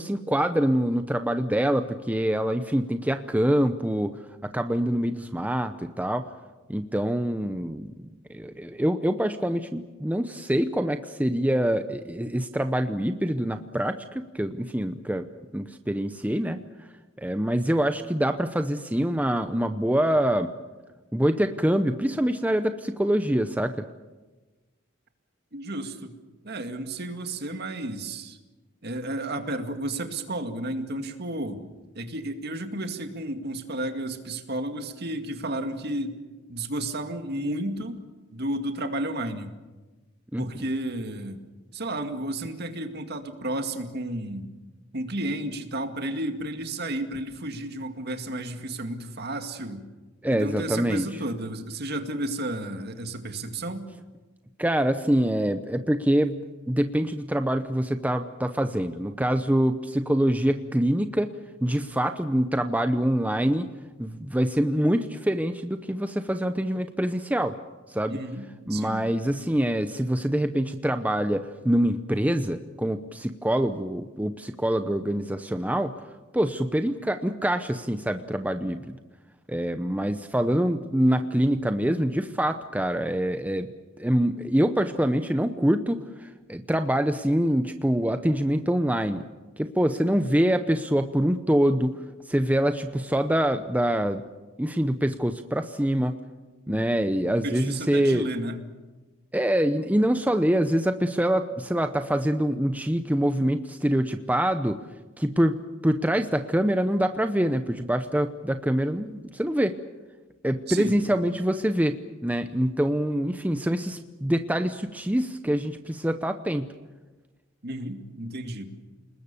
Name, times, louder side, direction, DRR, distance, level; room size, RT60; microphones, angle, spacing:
voice 1, 0.0-4.2 4.4-6.3 6.7-7.9 8.3-15.3 15.5-16.6 17.2-20.5 21.1-23.9 40.3-40.4 50.2-51.1 54.6-61.3 61.6-63.7 64.0-67.6 67.9-68.2 68.7-75.9 76.3-79.0 79.5-83.7 84.0-89.2 89.6-92.0 92.3-94.2 94.6-96.2 96.7-98.3 99.3-104.8 105.2-109.8 110.4-116.8, right 1 dB, 10° right, 8 dB, 0.7 m, -25 dB
voice 2, 25.5-26.1 26.4-28.4 28.8-31.6 31.9-36.2 36.5-38.0 38.3-39.5 40.4-41.4 41.7-44.5 44.9-49.8 50.3-53.8 68.1-69.0 96.7-96.8 97.4-98.6 110.7-111.0 117.6-118.7, right 1 dB, 55° right, 6 dB, 2.2 m, -32 dB
29.0 x 20.5 x 7.0 m, 1.2 s
head